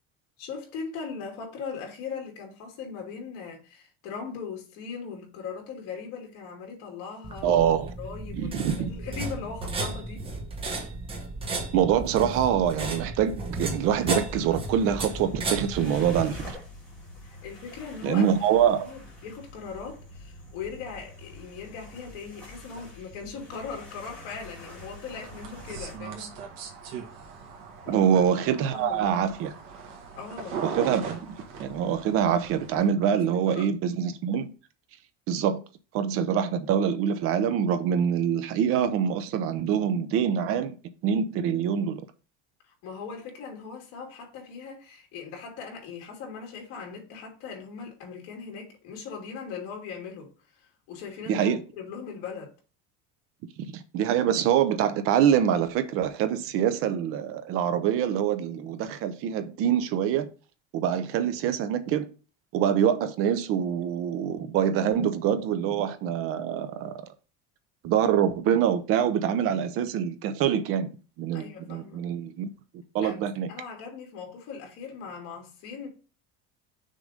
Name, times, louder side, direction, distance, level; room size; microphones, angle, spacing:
voice 1, 0.4-7.6 8.0-8.6 8.9-10.3 17.2-18.3 18.6-26.4 27.8-28.1 28.5-29.3 30.2-30.6 33.5-33.7 42.7-50.3 50.6-52.5 71.3-72.1 73.0-73.2 73.5-75.9, left 5 dB, 55° left, 2.8 m, -39 dB
sound 1, 7.2-16.5, right 2 dB, 20° right, 1.0 m, -34 dB
voice 2, 7.4-7.9 8.3-8.9 11.7-16.6 18.0-18.9 27.9-29.5 30.6-34.5 35.3-35.6 35.9-40.8 41.0-42.0 51.3-51.6 53.6-60.3 60.7-62.1 62.5-66.9 67.8-70.9 71.2-72.5 72.9-73.5, right 9 dB, 50° right, 0.7 m, -25 dB
sound 2, 13.7-26.0, left 1 dB, 5° left, 2.7 m, -46 dB
sound 3, 25.1-32.9, right 6 dB, 75° right, 1.9 m, -39 dB
6.4 x 3.8 x 5.1 m
cardioid pair, 170°, 29 cm